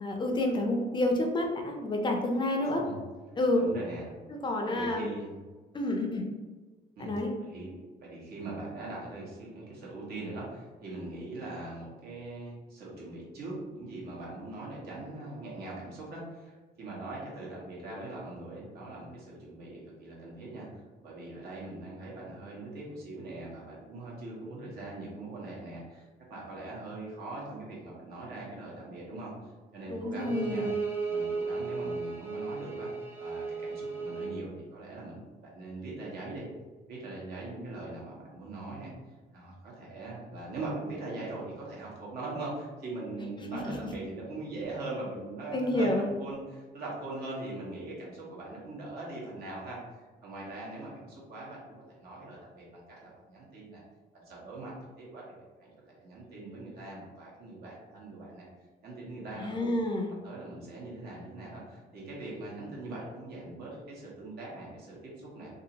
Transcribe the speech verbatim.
À, ưu tiên cái mục tiêu trước mắt đã, với cả tương lai nữa. Ừ, chứ còn Vậy á khi ừm, ừm, ừm, bạn ừm, nói đi. vậy thì vậy thì khi mà bạn đã đặt ra cái sự cái sự ưu tiên rồi đó, thì mình nghĩ là một cái sự chuẩn bị trước những gì mà bạn muốn nói để tránh, a, nghẹn ngào cảm xúc đó. Khi mà nói cái từ tạm biệt ra với lại mọi người ấy, đó là một cái sự chuẩn bị cực kỳ là cần thiết nha. Bởi vì ở đây mình đang thấy bạn hơi nuối tiếc một xíu nè, và bạn cũng hơi chưa có muốn rời xa nhiều cái mối quan hệ nè, chắc là có lẽ hơi khó trong cái việc mà bạn nói ra cái lời tạm biệt, đúng hông? Cho nên cố Đúng gắng đi nha, rồi. mình cố gắng nếu mà mình không có nói được á, ờ, cái cảm xúc của mình hơi nhiều thì có lẽ là mình bạn nên viết ra giấy đi, viết ra giấy những cái lời nào mà bạn muốn nói nè, à, hoặc có thể là nếu mà viết ra giấy rồi thì có thể học thuộc nó, đúng hông? Khi mình nói lời tạm biệt thì nó cũng dễ hơn và mình nó Mình nó hơi rập hiểu. khuôn nó rập khuôn hơn thì mình nghĩ cái cảm xúc của bạn nó cũng đỡ đi phần nào ha. Và ngoài ra nếu mà cảm xúc quá bạn cũng có thể nói cái lời tạm biệt bằng cách là bạn nhắn tin nè, bạn sợ đối mặt trực tiếp quá thì bạn hãy có thể nhắn tin với người ta, một vài cái người bạn thân của bạn nè, nhắn tin với người ta rồi À. sắp tới là mình sẽ như thế nào, như thế nào đó. Thì cái việc mà nhắn tin như vậy nó cũng giảm bớt cái sự tương tác nè, cái sự tiếp xúc nè.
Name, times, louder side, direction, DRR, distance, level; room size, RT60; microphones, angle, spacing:
voice 1, 0.0-2.8 3.4-3.6 4.4-5.1 5.7-6.2 7.0-7.3 29.9-30.6 45.5-46.1 59.4-60.1, left 1 dB, 25° left, 2 dB, 0.5 m, -29 dB
voice 2, 2.6-2.9 3.5-4.1 4.6-5.3 7.0-7.7 8.0-20.7 21.0-30.7 31.1-32.9 33.2-36.5 36.9-38.9 39.3-53.8 54.1-54.7 55.0-55.2 55.6-58.4 58.8-59.8 60.2-65.5, right 2 dB, 65° right, -4 dB, 1.1 m, -41 dB
Bowed string instrument, 30.1-34.4, right 4 dB, 15° right, 0.6 m, -35 dB
2.7 x 2.6 x 2.8 m, 1.3 s
cardioid pair, 110°, 17 cm